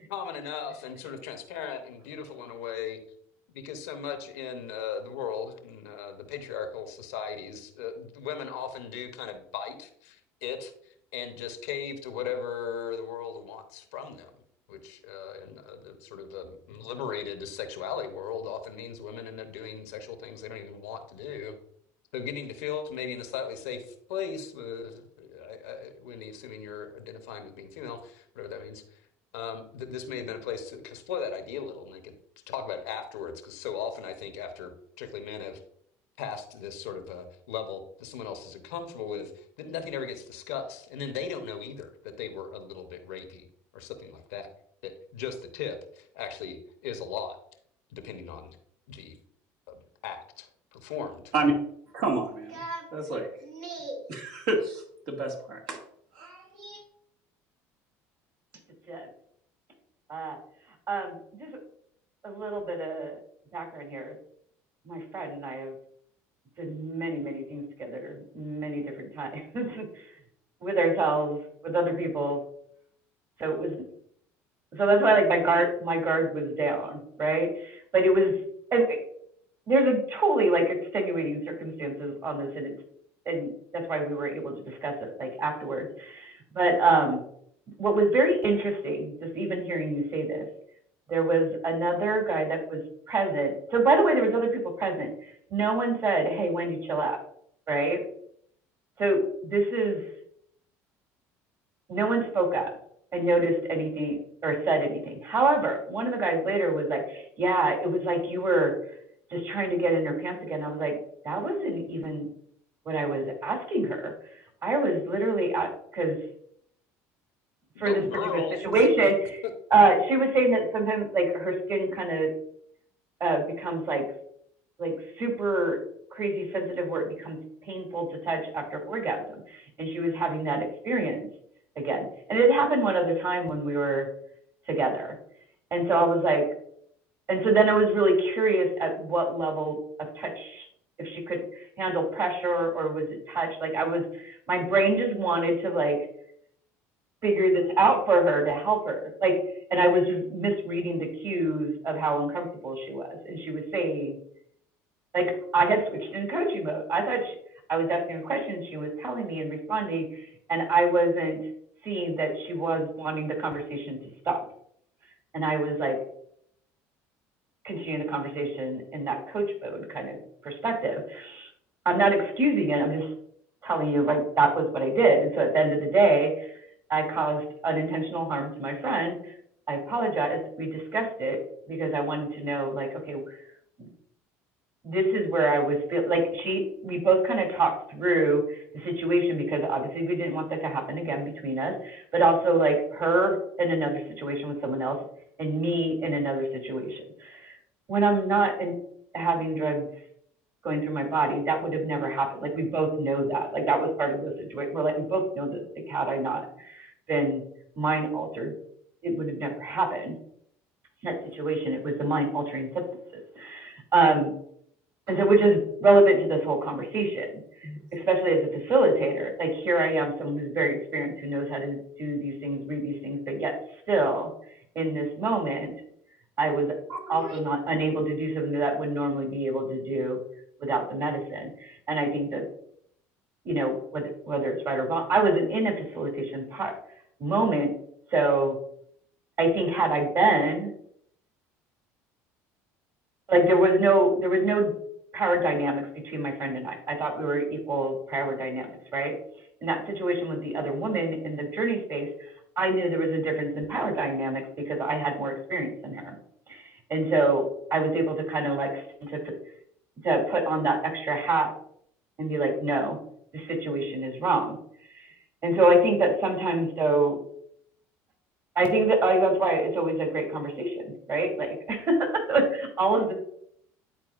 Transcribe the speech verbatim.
common enough and sort of transparent and beautiful in a way, because so much in uh, the world, in uh, the patriarchal societies, uh, women often do kind of bite it and just cave to whatever the world wants from them, which uh, in uh, the sort of uh, liberated sexuality world often means women end up doing sexual things they don't even want to do. So getting to feel maybe in a slightly safe place, with, I, I, Wendy, assuming you're identifying with being female, whatever that means, um, that this may have been a place to explore that idea a little and they could talk about it afterwards, because so often I think after particularly men have passed this sort of a level that someone else isn't comfortable with, that nothing ever gets discussed. And then they don't know either that they were a little bit rapey or something like that. That just the tip actually is a lot, depending on the uh, act performed. I mean, come on, man. That's like the best part. Uh, um, just a little bit of background here. My friend and I have done many, many things together, many different times, with ourselves, with other people. So it was, so that's why like my guard, my guard was down, right? But it was, and there's a totally like extenuating circumstances on this, and it's, and that's why we were able to discuss it like afterwards. But um, what was very interesting, just even hearing you say this, there was another guy that was present. So by the way, there was other people present. No one said, hey, Wendy, chill out, right? So this is, no one spoke up and noticed anything or said anything. However, one of the guys later was like, yeah, it was like you were just trying to get in her pants again. I was like, that wasn't even what I was asking her. I was literally, because for this particular situation, uh, she was saying that sometimes like her skin kind of uh, becomes like like super crazy sensitive, where it becomes painful to touch after orgasm, and she was having that experience again. And it happened one other time when we were together, and so I was like, and so then I was really curious at what level of touch, if she could handle pressure or was it touch. Like I was, my brain just wanted to like figure this out for her to help her. Like, and I was just misreading the cues of how uncomfortable she was. And she was saying, like, I had switched in coaching mode. I thought she, I was asking her questions, she was telling me and responding, and I wasn't seeing that she was wanting the conversation to stop. And I was like, continuing the conversation in that coach mode kind of perspective. I'm not excusing it, I'm just telling you, like, that was what I did. And so at the end of the day, I caused unintentional harm to my friend. I apologized. We discussed it because I wanted to know, like, okay, this is where I was feel like she. We both kind of talked through the situation, because obviously we didn't want that to happen again between us, but also like her in another situation with someone else and me in another situation. When I'm not in, having drugs going through my body, that would have never happened. Like we both know that. Like that was part of the situation. We're like we both know this. Like had I not been mind altered, it would have never happened. In that situation, it was the mind altering substances. Um, and so, which is relevant to this whole conversation, especially as a facilitator. Like here I am, someone who's very experienced, who knows how to do these things, read these things, but yet still in this moment, I was also not unable to do something that I would normally be able to do without the medicine. And I think that, you know, whether, whether it's right or wrong, I wasn't in a facilitation part moment. So I think had I been, like there was no, there was no power dynamics between my friend and I. I thought we were equal power dynamics, right? In that situation with the other woman in the journey space, I knew there was a difference in power dynamics because I had more experience than her. And so I was able to kind of like, to, to put on that extra hat and be like, no, the situation is wrong. And so I think that sometimes though, I think that I, that's why it's always a great conversation, right? Like all of the,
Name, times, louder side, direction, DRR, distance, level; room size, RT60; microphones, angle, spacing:
voice 1, 0.1-3.0 3.6-10.1 10.4-10.7 11.1-14.3 14.7-21.5 22.1-23.8 24.1-28.8 29.3-32.1 32.5-34.7 35.0-35.6 36.2-39.3 39.6-41.9 42.2-43.5 43.7-44.5 44.8-45.8 46.1-46.6 46.8-47.4 47.9-48.5 48.9-49.1 50.0-50.5 50.7-51.2 117.7-118.6, left 7 dB, 90° left, 7 dB, 0.9 m, -37 dB
voice 2, 51.9-55.8 56.1-56.8 215.1-215.2 217.6-217.8 226.9-227.4, right 2 dB, 75° right, 1 dB, 1.8 m, -31 dB
voice 3, 60.9-61.5 62.2-63.2 63.5-64.1 64.9-65.7 66.6-69.8 70.6-72.4 73.4-73.8 74.7-78.3 78.7-79.0 79.7-82.7 83.3-87.2 87.8-90.5 91.1-92.8 93.1-95.1 95.5-97.2 97.7-98.0 99.0-100.0 101.9-102.7 103.1-108.7 109.3-110.9 111.2-112.3 112.9-114.1 114.6-116.2 117.8-118.0 118.3-119.4 119.7-122.3 123.2-124.0 124.8-125.8 126.1-127.4 127.7-129.2 129.8-131.2 131.8-134.1 134.7-135.1 135.7-136.4 137.3-139.8 140.2-140.7 141.0-141.4 141.8-146.0 147.2-149.3 149.7-154.2 155.1-157.3 157.7-160.0 160.5-161.4 161.8-164.0 164.3-164.4 165.3-166.0 167.6-170.2 170.4-171.5 171.8-173.1 173.6-176.4 176.9-179.2 179.7-181.4 181.7-183.2 183.8-183.9 184.8-195.0 195.4-197.4 197.9-198.7 199.1-199.9 200.6-206.8 207.1-207.4 207.8-208.5 209.0-210.1 211.0-212.7 213.4-214.3 215.1-217.3 217.9-223.5 223.9-224.3 224.7-225.7 226.4-226.7 227.1-230.2 230.6-232.4 233.4-236.7 237.2-237.7 238.1-238.6 239.4-240.7 243.3-244.7 245.1-248.7 248.9-249.1 249.6-252.1 252.6-256.2 256.5-256.6 256.9-257.4 257.7-259.2 260.0-261.5 262.2-263.0 263.3-264.6 265.4-267.1 268.6-270.8 271.1-273.1, right 2 dB, 45° right, 1 dB, 2.5 m, -26 dB
10.5 x 4.3 x 2.5 m, 0.66 s
supercardioid pair, 85°, 7 cm